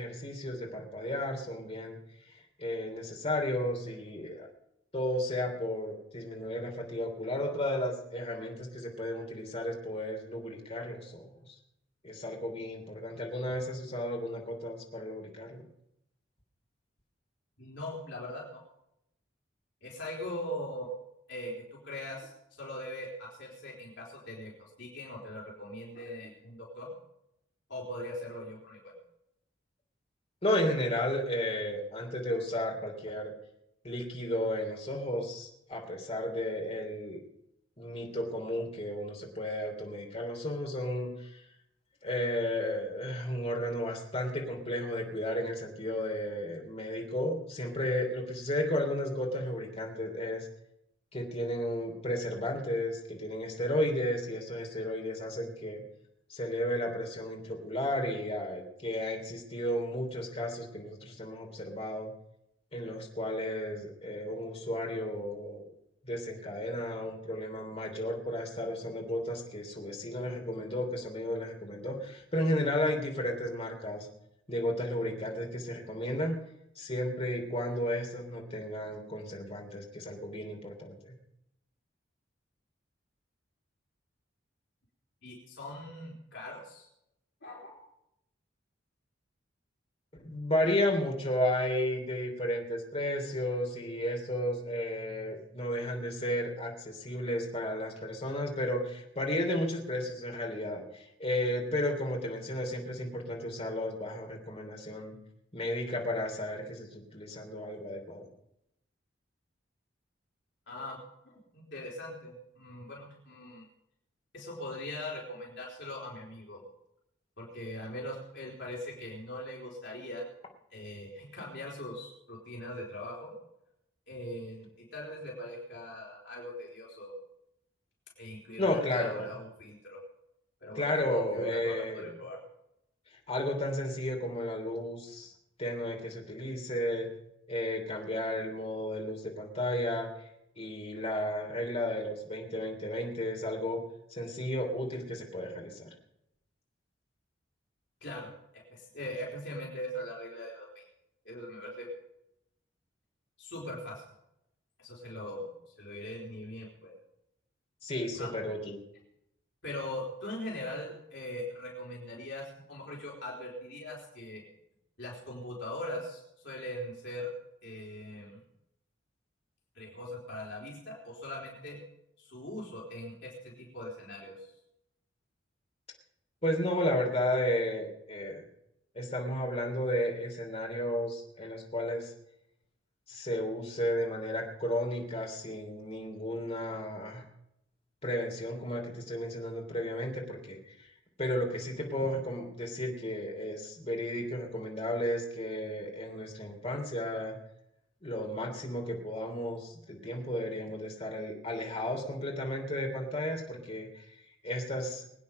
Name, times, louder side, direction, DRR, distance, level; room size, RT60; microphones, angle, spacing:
voice 1, 0.0-2.0 2.6-4.5 4.9-11.4 12.0-15.7 30.4-33.3 33.8-37.2 37.8-41.4 42.0-50.5 51.1-55.8 56.3-62.1 62.7-65.7 66.0-74.1 74.5-76.4 76.7-81.1 90.2-105.1 105.5-108.3 128.6-129.4 130.7-132.1 133.1-135.3 135.6-137.1 137.5-140.3 140.6-143.8 144.1-145.9 157.8-158.8 176.4-178.4 178.9-182.1 183.1-187.3 188.0-190.9 191.2-197.4 198.0-204.0 204.4-205.0, left 1 dB, 35° left, 1 dB, 3.3 m, -33 dB
voice 2, 17.6-18.6 19.8-20.9 21.3-26.9 27.7-29.0 85.2-86.9 87.4-87.8 110.7-111.0 111.2-113.7 114.3-116.6 117.4-120.3 120.7-123.3 124.1-127.1 128.2-130.0 130.6-132.4 148.0-150.9 151.2-151.9 153.4-154.0 154.8-156.9 158.1-158.3 159.6-164.4 165.0-167.3 167.6-168.4 169.7-171.8 172.2-174.5, left 1 dB, 70° left, -4 dB, 4.3 m, -41 dB
23.0 x 9.5 x 5.5 m, 0.81 s
head